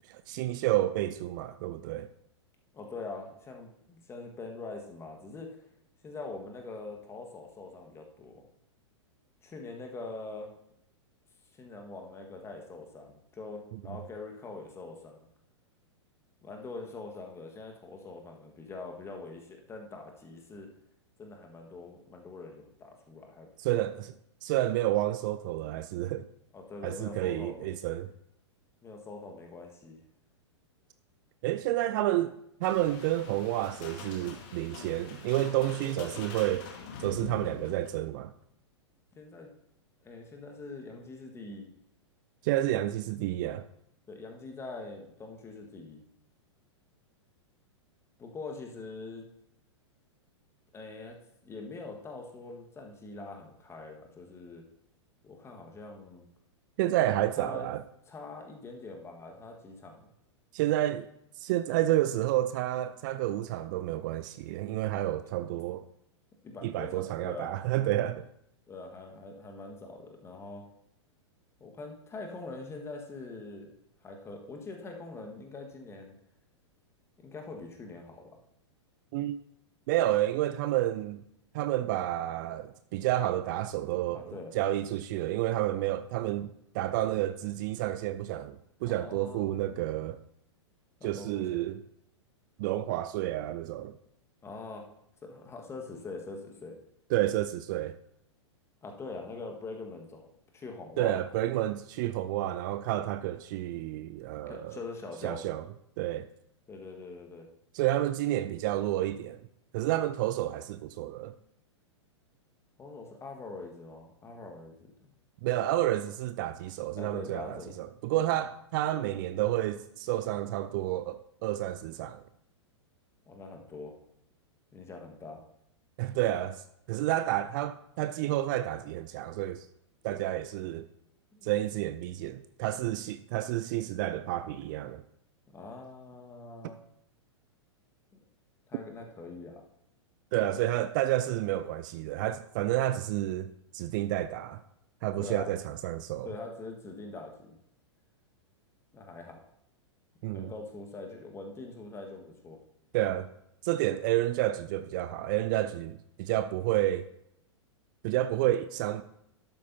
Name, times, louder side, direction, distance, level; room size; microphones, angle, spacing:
voice 1, 0.1-2.1 13.7-14.0 23.6-24.1 24.4-26.3 26.8-28.1 31.4-32.3 32.6-36.7 37.0-38.3 42.4-43.7 56.8-57.8 60.5-61.1 61.4-65.9 66.6-68.3 79.1-79.4 79.9-81.2 81.5-84.2 84.5-90.2 91.0-91.8 92.6-94.0 97.1-98.0 101.0-104.8 105.2-105.6 106.0-106.3 107.7-109.4 109.7-111.3 115.4-122.2 126.0-126.6 126.9-129.7 130.0-130.9 131.4-135.0 140.3-144.6 145.0-146.3 150.2-150.5 152.9-153.3 153.6-157.1 158.0-159.0, right 14 dB, 40° right, 0.4 m, -30 dB
voice 2, 2.7-5.6 6.0-8.4 9.4-10.5 11.5-15.3 16.4-20.7 21.2-23.8 26.5-27.7 28.8-30.0 35.8-36.1 39.1-39.5 40.0-41.7 44.1-46.0 48.2-49.3 50.7-51.2 51.4-54.6 55.2-56.3 57.4-57.7 58.1-60.1 66.4-67.5 68.7-70.6 71.6-73.7 74.0-76.1 77.2-78.4 84.1-84.5 88.9-89.5 91.0-91.6 94.4-94.9 95.2-96.8 98.8-101.3 104.5-105.4 106.7-107.5 112.8-115.1 117.0-117.7 123.3-123.9 124.7-125.4 131.3-131.5 135.5-136.8 138.1-138.2 138.7-139.6 145.2-145.5 146.2-147.6 148.9-149.4 150.3-152.6, left 3 dB, 15° left, 1.6 m, -43 dB
sound 1, 32.6-38.0, left 5 dB, 45° left, 2.1 m, -44 dB
12.0 x 8.4 x 2.8 m
figure-of-eight pair, 105°, 15 cm